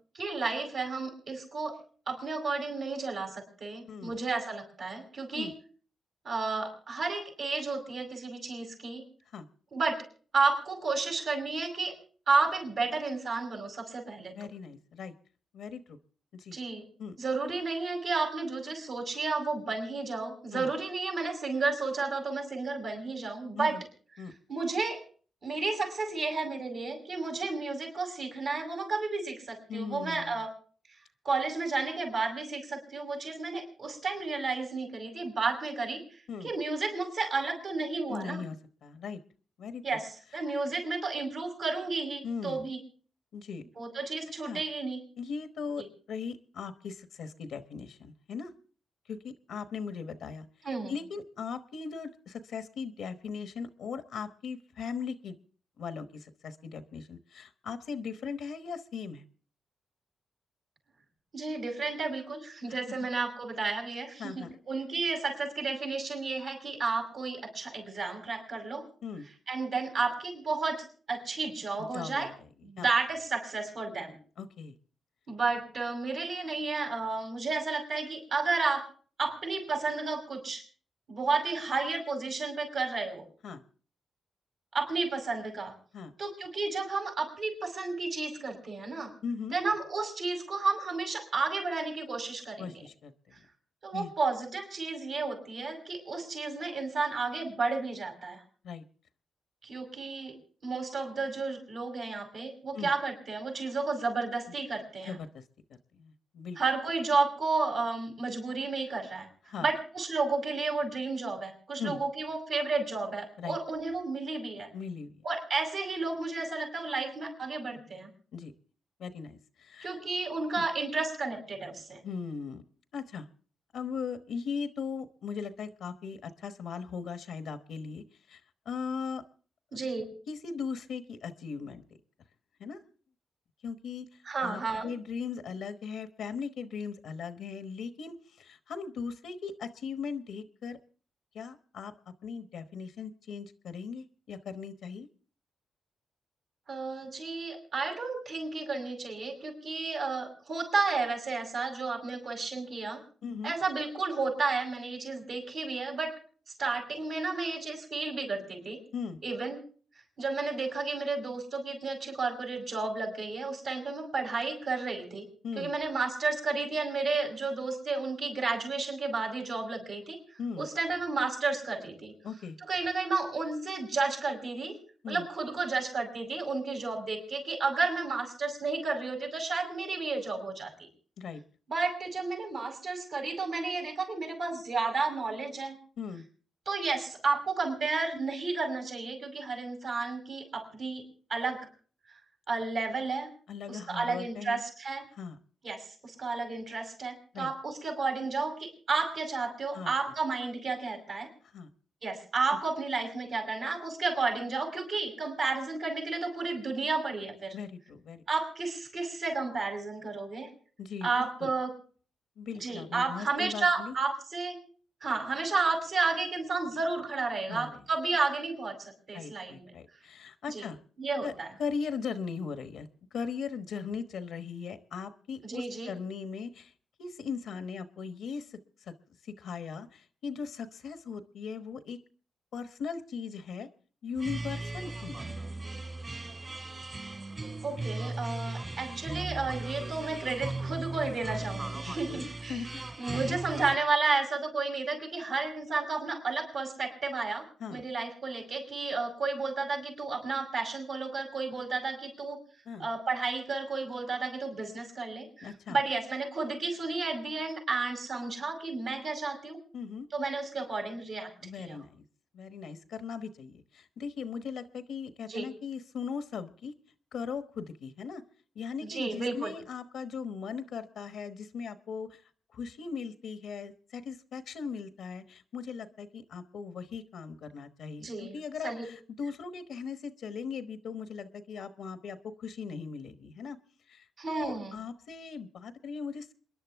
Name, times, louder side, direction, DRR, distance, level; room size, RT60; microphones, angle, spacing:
voice 1, 0.2-1.8 2.1-5.5 6.2-9.0 9.7-10.0 10.3-11.9 12.3-14.3 16.5-16.8 17.2-23.8 24.5-25.0 25.4-30.5 31.2-38.4 39.8-42.8 43.8-45.0 45.8-45.9 50.6-50.9 61.3-68.8 69.5-72.3 72.6-74.1 75.3-78.9 79.2-80.6 81.1-83.2 84.7-85.7 86.2-89.1 89.5-92.8 93.8-98.4 99.6-100.4 100.6-105.2 106.6-109.3 109.6-114.7 115.2-118.1 119.8-122.0 129.7-130.0 134.3-134.9 146.7-153.0 153.4-156.1 156.6-158.8 159.2-159.6 160.2-165.3 165.6-170.2 170.6-172.1 172.6-174.8 175.1-180.7 181.7-185.8 186.7-191.0 191.3-191.6 192.5-193.3 193.7-195.0 195.6-201.3 202.0-207.6 208.3-210.5 211.0-211.7 212.5-214.6 215.0-219.7 220.5-220.7 221.0-221.5 225.4-225.9 237.6-242.7 243.0-247.5 247.7-252.4 252.8-259.6 260.1-261.3 261.6-261.8 265.3-265.5 268.9-269.5 278.0-278.3 278.6-278.9 284.2-284.8, right 3 dB, 65° right, 2 dB, 5.6 m, -32 dB
voice 2, 14.3-15.1 15.5-16.0 16.3-16.6 17.0-17.2 20.5-20.7 23.5-23.8 24.2-24.3 29.7-30.4 36.3-36.5 38.1-38.6 38.8-39.2 39.6-39.8 42.2-42.7 43.3-43.6 44.4-44.6 45.2-48.5 49.1-50.5 50.9-55.4 55.8-59.3 62.7-63.0 64.2-64.6 69.0-69.3 71.8-72.3 72.8-72.9 74.4-74.8 83.4-83.6 85.9-86.1 89.2-89.6 92.6-93.4 93.9-94.1 98.6-98.8 102.7-102.9 105.0-105.4 105.7-106.6 109.5-109.7 111.8-112.0 113.4-113.6 114.7-115.1 118.3-118.5 119.0-120.0 122.0-122.6 122.9-123.3 123.7-128.4 128.6-129.2 129.7-129.8 130.3-131.8 132.6-132.8 133.6-134.1 134.4-140.8 141.3-141.9 142.2-145.1 153.2-153.5 158.9-159.2 165.4-165.7 170.4-170.7 172.2-172.6 175.0-175.3 181.2-181.4 186.0-186.2 193.5-194.6 195.1-195.4 197.3-197.5 199.7-199.9 201.5-201.7 207.5-208.2 210.8-211.1 211.4-211.5 212.4-213.9 217.5-217.8 219.1-220.8 221.2-221.3 221.6-226.7 227.0-228.6 228.9-229.0 229.2-232.0 232.5-233.7 234.0-235.4 241.8-243.4 247.6-247.8 252.6-252.9 255.4-255.8 259.7-260.1 261.4-262.0 262.3-266.7 267.1-268.2 268.5-272.2 272.5-283.6 283.9-286.3, left 6 dB, 85° left, 10 dB, 1.1 m, -39 dB
sound 1, 234.2-243.8, right 2 dB, 35° right, 2.3 m, -37 dB
27.5 x 11.0 x 3.5 m, 0.42 s
cardioid pair, 70°, 0 cm